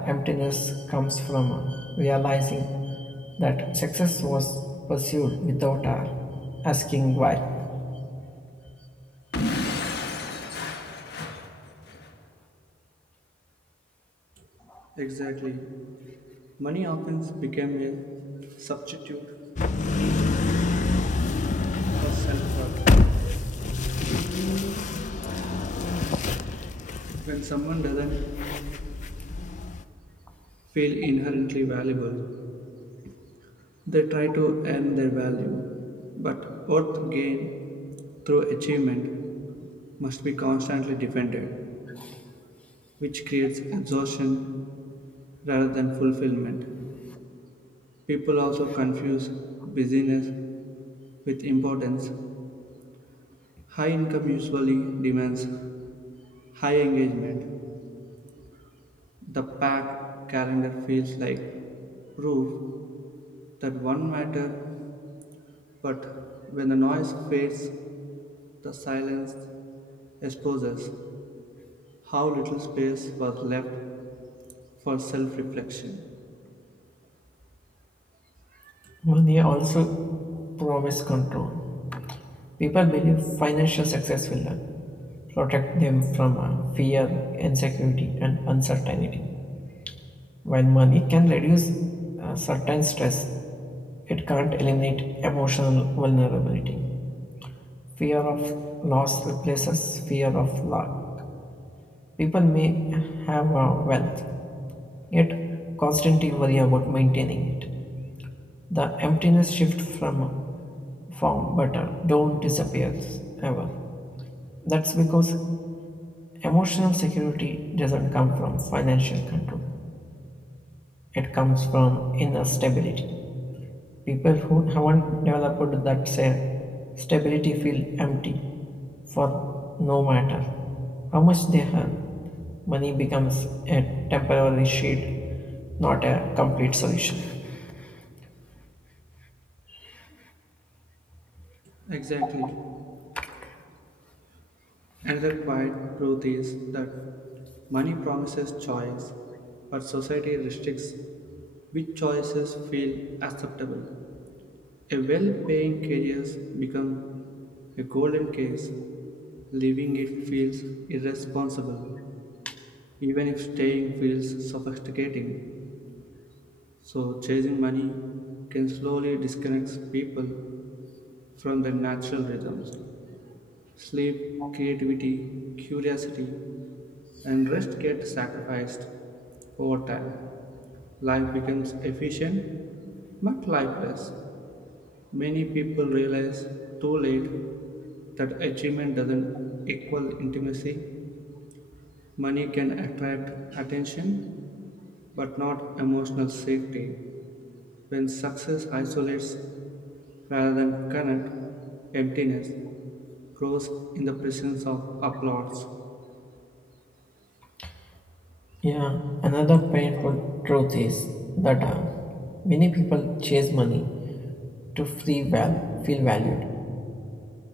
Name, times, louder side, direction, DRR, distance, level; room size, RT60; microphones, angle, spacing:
voice 1, 0.0-3.1 3.3-4.6 4.9-6.1 6.6-7.5 42.0-42.2 79.0-79.9 80.6-81.6 81.9-82.2 82.6-84.6 85.4-89.3 89.9-90.0 90.4-91.7 92.2-93.3 94.1-96.8 98.0-98.5 98.8-101.0 102.2-104.1 105.1-105.4 105.8-107.5 108.7-110.4 111.1-113.8 114.6-115.4 116.4-119.6 121.1-123.0 124.1-126.5 127.0-128.4 129.1-130.5 131.1-132.0 132.7-135.1 135.8-137.7 139.8-140.0 143.4-143.5 162.5-162.6 207.6-207.7 208.6-211.0 211.3-211.9 212.4-213.9 214.8-216.4, left 1 dB, 10° left, 5 dB, 1.3 m, -23 dB
Explosion / Shatter, 9.3-12.1, left 2 dB, 60° left, 1.3 m, -31 dB
voice 2, 15.0-15.7 16.6-18.0 18.6-19.2 22.0-22.7 25.3-25.9 27.2-28.2 30.7-32.2 33.9-35.6 36.2-36.4 36.7-37.5 38.3-39.1 40.0-41.5 43.0-44.4 45.4-46.6 48.1-49.3 49.6-50.3 51.3-52.1 53.7-55.5 56.5-57.4 59.3-59.9 60.3-61.4 62.2-62.5 63.6-64.6 65.8-66.0 66.5-67.7 68.6-69.3 70.2-70.9 72.1-73.7 74.9-76.0 141.9-142.5 145.0-146.9 147.7-149.0 149.7-150.9 151.7-153.9 154.9-157.0 157.8-158.7 159.5-160.6 160.9-161.9 163.0-165.4 166.9-168.0 168.5-170.3 171.4-172.6 173.8-174.2 174.5-175.2 175.6-176.4 177.2-178.8 179.6-180.2 181.0-182.4 183.2-184.1 185.1-186.5 186.8-187.3 188.2-189.3 189.7-190.8 192.2-193.2 193.5-194.2 195.1-196.9 197.9-199.3 200.3-201.2 201.9-202.5 203.4-203.7 203.9-205.6, right 1 dB, 50° right, 6 dB, 1.5 m, -27 dB
sound 1, 19.6-29.8, left 3 dB, 40° left, 0.5 m, -26 dB
25.0 x 23.5 x 4.6 m, 2.6 s
head